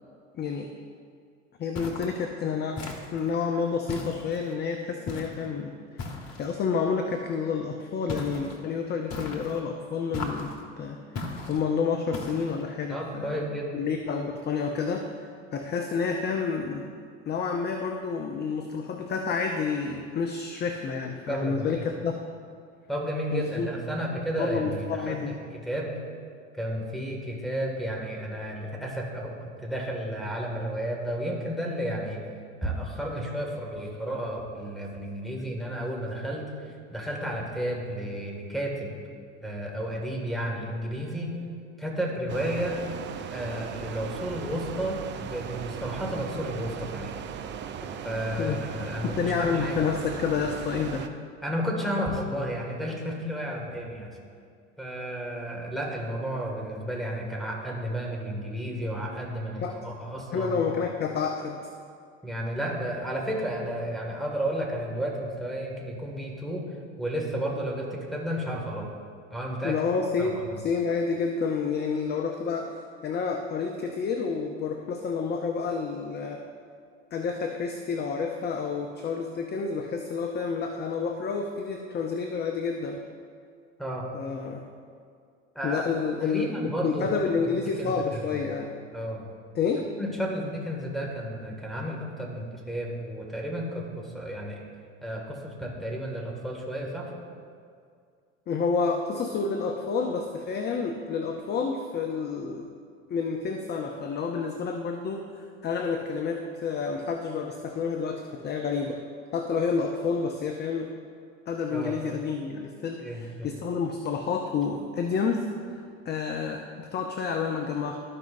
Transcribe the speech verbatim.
يعني هي بالنسبة لي كانت إننا نوعًا ما بسيطة شوية، لإن هي تحس إن هي فاهم هي أصلًا معمولة كانت للأطفال، يعني هاري بوتر ده كان بيقراها للأطفال من وهُم عندهم عشر سنين والّا حاجة، طب كويس جدًا. فاللي يفهم بريطانيا وكده، فتحس إن هي فاهم نوعًا ما برضه المصطلحات بتاعتها عادي مش رخمة يعني، فاهمك فبالنسبة لي كانت سهلة. طب جميل جدًا، لأ أصل أنا قبل كده يعني الموضوع دخلت عادي. الكتاب، كان في كتاب يعني أنا للأسف أهو كنت داخل عالم الروايات ده، ويمكن ده اللي يعني أ أخّرني شوية في القراءة بال بالإنجليزي، إن أنا أول ما دخلت، دخلت على كتاب ل لكاتب آآ أو أديب يعني إنجليزي، كتب رواية آآ للعصور الوسطى ب بمصطلحات العصور الوسطى كمان. إمم، فأنا ما أنت ليه كنتش عامل في أعرف نفسك كده يا اسطى إيه ده؟ أنا ما كنتش أعرف والله يعني ده الكتاب اللي وقع قدامي يعني. فلأ الموضوع بالنسبة لي يعني كان عقّدني بقى من الإنجليزي وعقّدني من لأ، القراءة أنا أصلًا لو و مكانك هاتعقد. يعني لأ ده على فكرة أنا يعني أقدر أقول لك أنا دلوقتي مستواي يمكن يكون بي تو ولسه برضه لو جبت الكتاب ده مش هاعرف أقراه، أنا ما متأكد هو مش هاعرف same أقراه. same عادي جدًا، يعني لو رُحت بقى يعني أنا قريت كتير وباروح مثلًا لمّا أقرا بقى ل أجاثا كريستي لو عارفها أو تشارلز ديكنز، باحس اللي هو فاهم لأ، أنا باقرا وفي إيدي الترانزليتور عادي جدًا. آه. ف لأ آآ ال تقريبًا ال برضه الأدب تشارلز الإنجليزي ديكنز صعب شوية كان يعني. آه. إيه؟ تقريبًا تشارلز ديكنز ده كان كان عامل أكتر من كتاب، وتقريبًا كانت قص يعني آآ قصصه كانت تقريبًا للأطفال شوية صح؟ هو قصصه للأطفال بس فاهم للأطفال في ال من ميتين سنة، فاللي هو بالنسبة لك برضه أغلب الكلمات ما حدش بقى بيستخدمها دلوقتي فتلاقيها غريبة، حتى لو هي للأطفال بس هي فاهم أدب آه. إنجليزي قديم يعني still فهمتك. بيستخدم مصطلحات وidioms آآ بتقعد شوية على بال ما تجمّعها.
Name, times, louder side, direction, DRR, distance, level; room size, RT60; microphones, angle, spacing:
voice 1, 0.3-0.7 1.6-2.8 3.1-5.7 6.4-13.4 13.7-15.1 15.5-16.9 17.3-22.1 23.3-23.7 24.4-25.4 48.4-48.6 49.0-51.1 59.6-59.8 60.3-61.7 69.6-76.4 77.1-83.0 84.1-84.6 85.6-86.5 86.8-88.7 89.6-89.9 98.5-102.7 103.1-109.0 109.3-110.9 111.5-118.0, left 5 dB, 25° left, 4 dB, 0.6 m, -29 dB
sound 1, 1.7-2.2 2.8-3.3 3.9-4.5 5.1-5.5 6.0-6.5 8.1-8.6 9.1-9.6 10.1-10.6 11.1-11.6 12.1-12.6, left 3 dB, 45° left, 1.4 m, -37 dB
voice 2, 12.9-13.7 21.3-21.9 22.9-25.9 26.5-32.2 32.6-39.0 39.4-41.3 41.8-42.8 43.3-47.1 48.0-49.7 51.4-54.2 54.8-60.7 62.2-66.6 67.0-68.9 69.3-69.8 70.2-70.6 83.8-84.1 85.6-85.9 86.2-87.1 87.4-87.5 87.8-88.4 88.9-89.3 90.0-94.6 95.0-97.1 111.7-112.0 113.0-113.5, equal, ahead, -1 dB, 1.9 m, -32 dB
sound 2, 42.3-51.1, right 7 dB, 30° right, 0.5 m, -37 dB
13.0 x 5.4 x 2.6 m, 2.2 s
hypercardioid pair, 75°, 38 cm